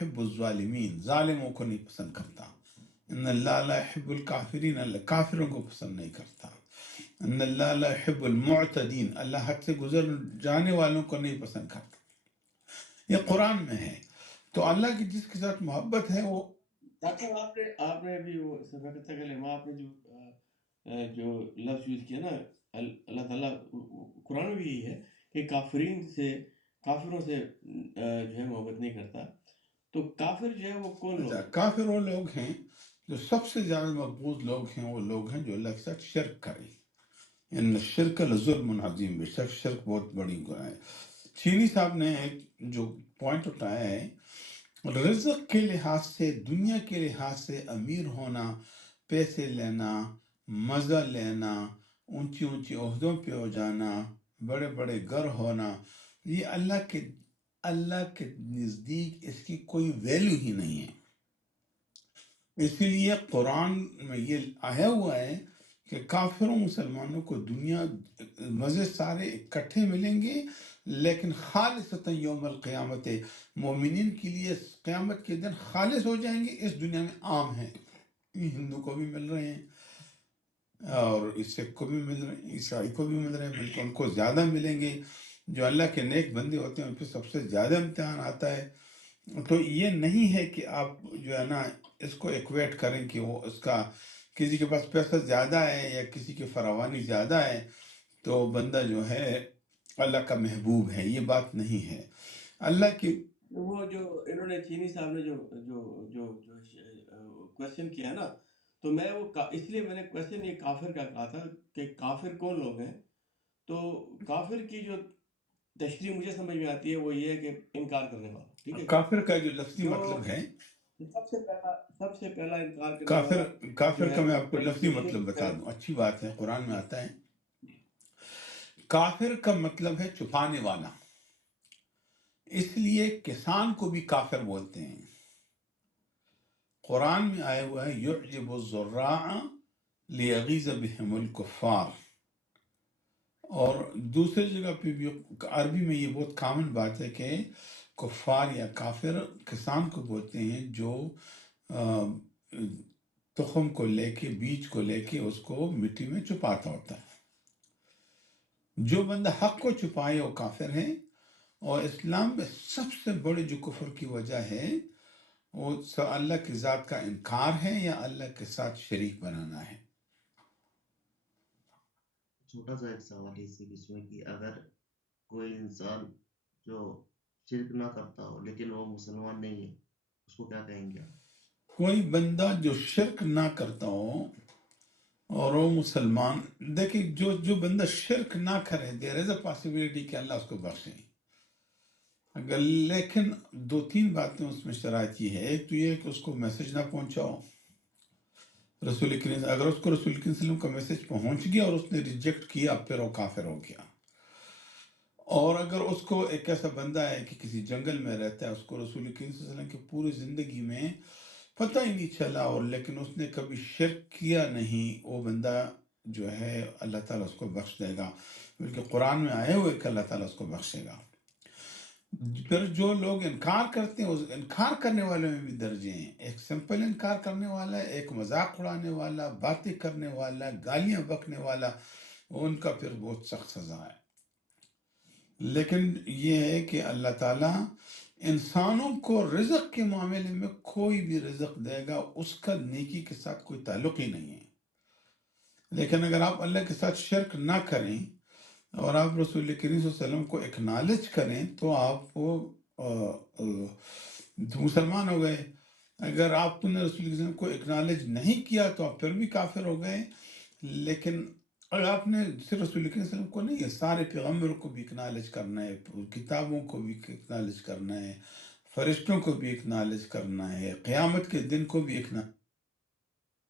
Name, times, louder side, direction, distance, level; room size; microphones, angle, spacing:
voice 1, 0.0-2.5 3.1-11.8 12.7-16.4 31.2-36.7 37.5-50.1 50.5-51.7 52.1-54.1 54.4-57.1 57.6-60.9 62.6-65.4 65.9-77.7 78.3-80.1 80.8-99.4 100.0-103.2 118.9-120.4 123.1-127.1 128.2-131.0 132.5-135.0 136.8-139.5 140.1-142.1 143.5-152.2 152.5-152.8 153.4-157.1 158.8-161.0 161.6-165.2 165.5-169.8 181.7-184.3 185.3-190.9 192.3-197.5 198.4-198.5 198.8-203.9 204.2-204.8 205.3-215.7 216.0-221.0 221.5-233.9 235.4-244.4 245.7-252.5 252.8-255.5 256.0-261.3 261.7-272.2, left 1 dB, 15° left, 1.4 m, -31 dB
voice 2, 17.0-20.3 20.9-22.5 22.7-25.0 25.3-26.4 26.8-29.3 29.9-31.5 83.5-83.8 103.5-108.3 108.8-112.9 113.7-115.1 115.8-118.9 119.8-120.2 121.0-123.4 124.0-125.5 126.6-126.8, left 1 dB, 30° left, 2.6 m, -36 dB
voice 3, 172.5-174.6 175.3-176.1 176.6-176.9 177.5-179.7 180.4-181.1, left 1 dB, 60° left, 4.5 m, -40 dB
12.5 x 12.0 x 2.2 m
head